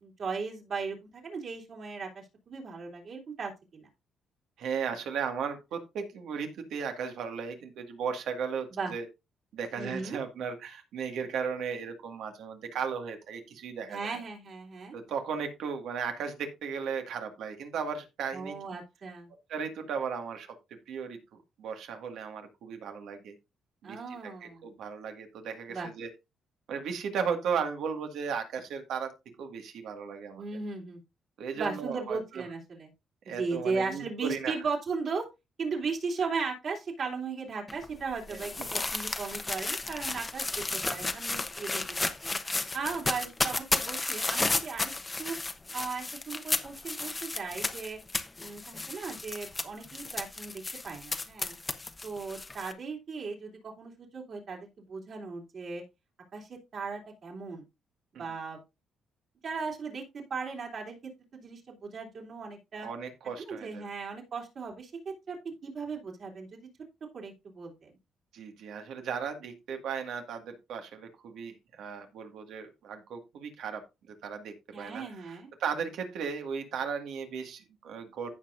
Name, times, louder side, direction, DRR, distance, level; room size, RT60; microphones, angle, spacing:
voice 1, 0.0-3.9 8.7-8.9 9.8-10.2 13.9-15.0 18.3-19.3 23.8-24.7 25.7-25.9 30.4-31.0 31.5-32.9 33.3-35.3 35.6-42.3 42.7-44.9 45.2-45.4 45.7-48.0 48.4-51.6 52.0-55.8 56.3-57.6 58.2-58.6 59.4-61.0 61.3-62.9 63.4-66.7 67.1-67.9 74.7-75.5, right 4 dB, 55° right, -1 dB, 3.2 m, -37 dB
voice 2, 4.6-9.1 9.5-14.2 14.9-18.5 19.5-20.5 20.9-21.2 21.6-23.4 23.8-24.0 24.2-26.1 26.7-29.1 29.4-30.4 31.4-32.4 33.3-34.6 38.3-38.7 58.1-58.2 62.8-63.9 68.3-73.8 74.1-78.3, right 6 dB, 80° right, 5 dB, 1.8 m, -36 dB
sound 1, 37.7-52.7, left 3 dB, 20° left, 0.9 m, -33 dB
15.5 x 5.4 x 2.5 m, 0.25 s
cardioid pair, 90°, 0 cm